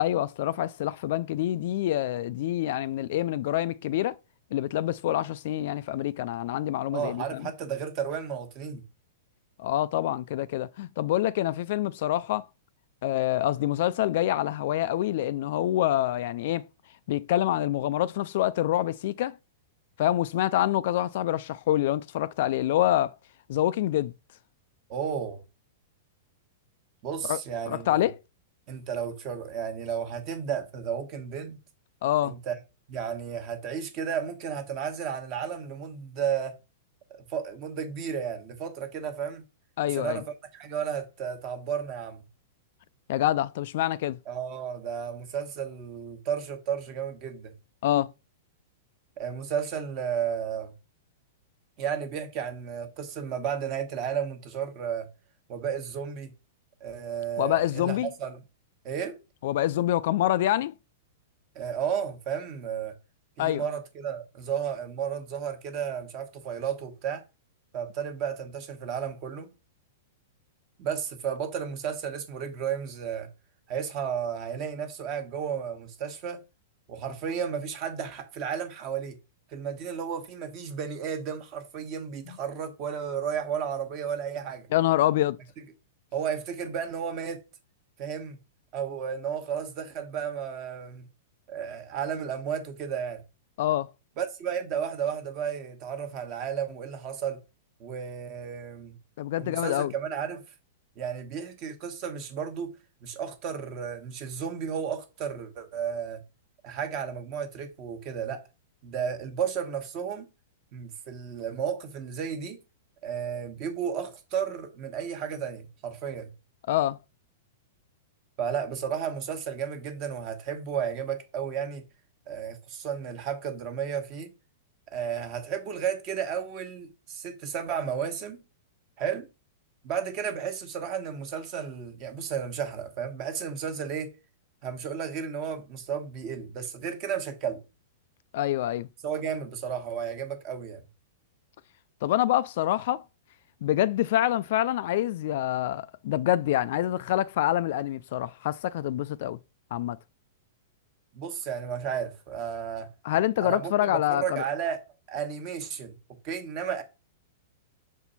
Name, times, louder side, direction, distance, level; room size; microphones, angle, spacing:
voice 1, 0.0-4.2 4.5-7.5 9.6-12.5 13.0-16.6 17.1-19.4 20.0-23.1 23.5-24.1 27.2-27.4 27.7-28.1 32.0-32.4 39.8-40.2 43.1-44.2 47.8-48.1 57.4-58.1 59.4-60.7 63.4-63.6 82.3-82.4 84.7-85.4 93.6-93.9 99.2-99.9 116.7-117.0 138.3-138.9 142.0-143.0 143.6-149.4 149.7-150.0 153.0-154.4, left 13 dB, 50° left, 0.3 m, -26 dB
voice 2, 6.9-8.8 24.9-25.4 27.0-28.1 28.7-31.6 32.2-32.5 32.9-36.6 37.1-39.4 39.9-40.2 40.5-42.2 44.3-47.5 49.2-50.7 51.8-55.1 55.5-56.3 56.8-58.4 58.8-59.2 61.5-63.0 63.4-67.2 67.7-69.5 70.8-73.3 73.7-76.4 76.9-79.2 79.5-84.7 86.1-87.4 88.0-88.4 88.7-91.1 91.5-93.2 94.2-97.4 97.8-99.0 99.4-100.4 101.0-102.7 103.0-106.2 106.6-108.4 108.8-110.3 110.7-112.6 113.0-116.3 118.4-121.8 122.3-124.3 124.9-128.4 129.0-129.3 129.8-134.1 134.6-137.6 139.0-140.8 151.1-152.9 153.4-154.8 155.1-156.0 156.2-156.8, right 7 dB, 30° right, 1.2 m, -33 dB
6.8 x 4.4 x 4.1 m
supercardioid pair, 175°, 0 cm